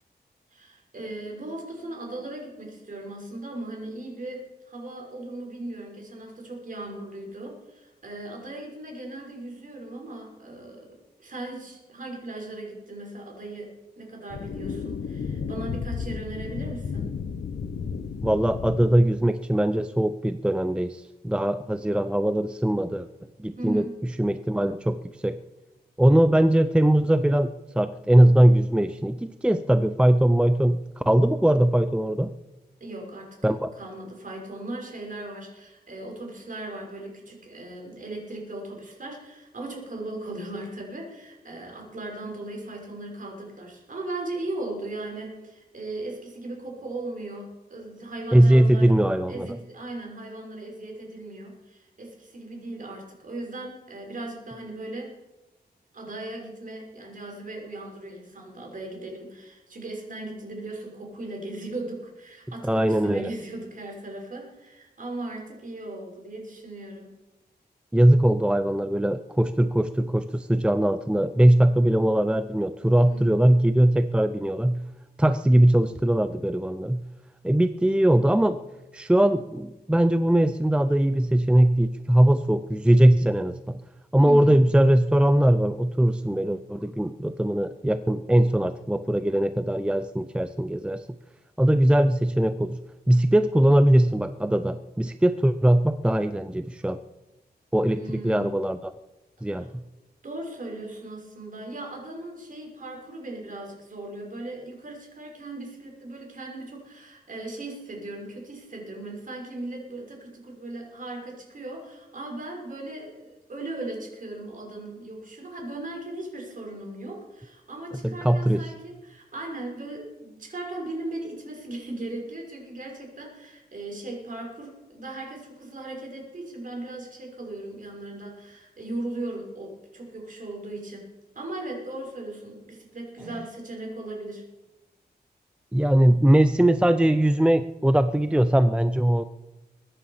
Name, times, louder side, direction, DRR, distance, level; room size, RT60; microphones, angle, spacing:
voice 1, 0.5-10.9 11.2-17.2 23.6-24.0 32.8-33.4 33.8-48.9 49.3-55.2 55.9-67.1 72.9-73.3 84.2-84.6 97.9-98.6 99.5-99.7 100.2-131.1 131.4-134.4, right 2 dB, 50° right, 0 dB, 5.8 m, -38 dB
sound 1, 14.3-19.3, left 6 dB, 90° left, 1.1 m, -33 dB
voice 2, 18.2-23.1 23.4-23.9 24.2-25.0 25.2-25.4 26.0-32.3 33.4-33.7 48.3-49.6 62.6-63.3 67.9-74.8 75.2-77.0 77.4-78.6 78.9-83.8 84.1-91.0 91.6-92.8 93.1-97.0 97.7-98.9 99.4-99.8 118.0-118.6 135.7-139.2, right 1 dB, 5° right, 11 dB, 0.5 m, -21 dB
23.0 x 10.0 x 5.7 m, 1.0 s
wide cardioid pair, 125°, 17 cm